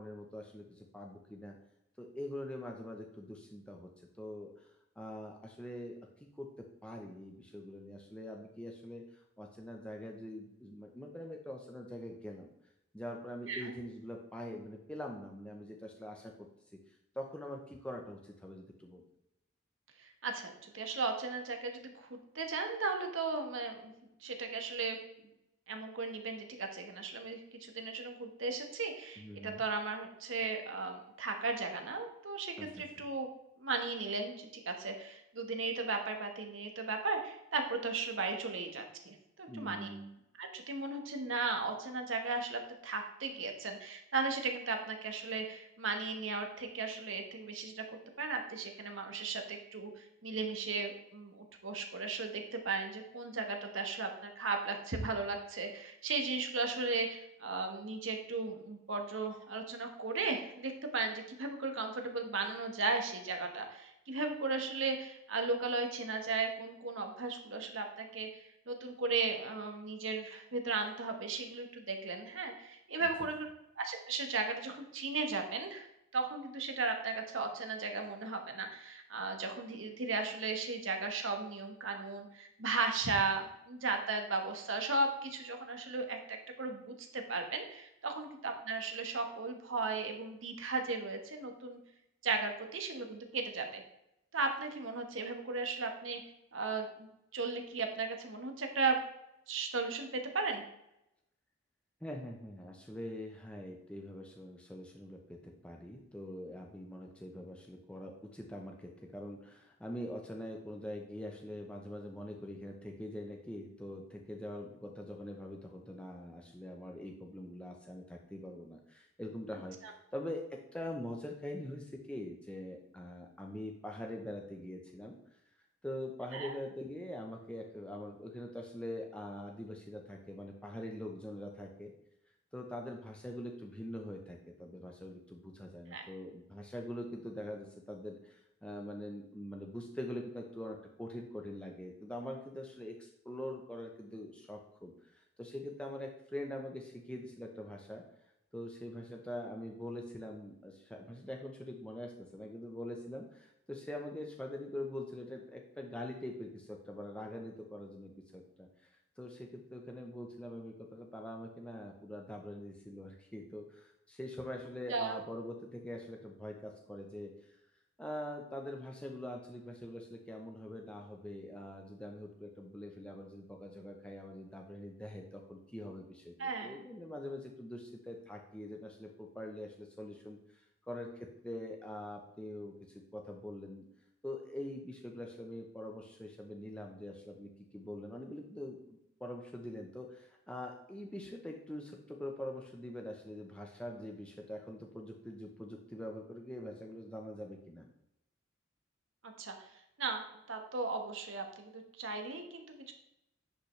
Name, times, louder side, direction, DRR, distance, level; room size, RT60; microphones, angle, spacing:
voice 1, 0.0-1.6 2.0-3.9 4.2-4.7 5.0-12.5 12.9-16.5 16.9-19.0 29.2-29.6 32.6-32.7 33.0-33.1 39.5-40.1 73.0-73.1 102.0-125.4 125.8-131.9 132.5-148.0 148.5-158.9 159.2-167.6 168.0-183.9 184.2-197.9, left 1 dB, 5° left, 0 dB, 0.7 m, -44 dB
voice 2, 20.2-23.9 24.2-25.0 25.7-33.3 33.6-39.9 40.4-47.8 48.2-73.5 73.8-75.9 76.1-91.8 92.2-93.8 94.3-96.2 96.5-99.0 99.5-100.6 119.8-119.9 126.3-126.5 135.9-136.1 164.9-165.2 176.4-176.8 199.2-199.5 200.0-202.9, right 3 dB, 80° right, 5 dB, 1.3 m, -36 dB
10.0 x 5.5 x 3.2 m, 0.83 s
head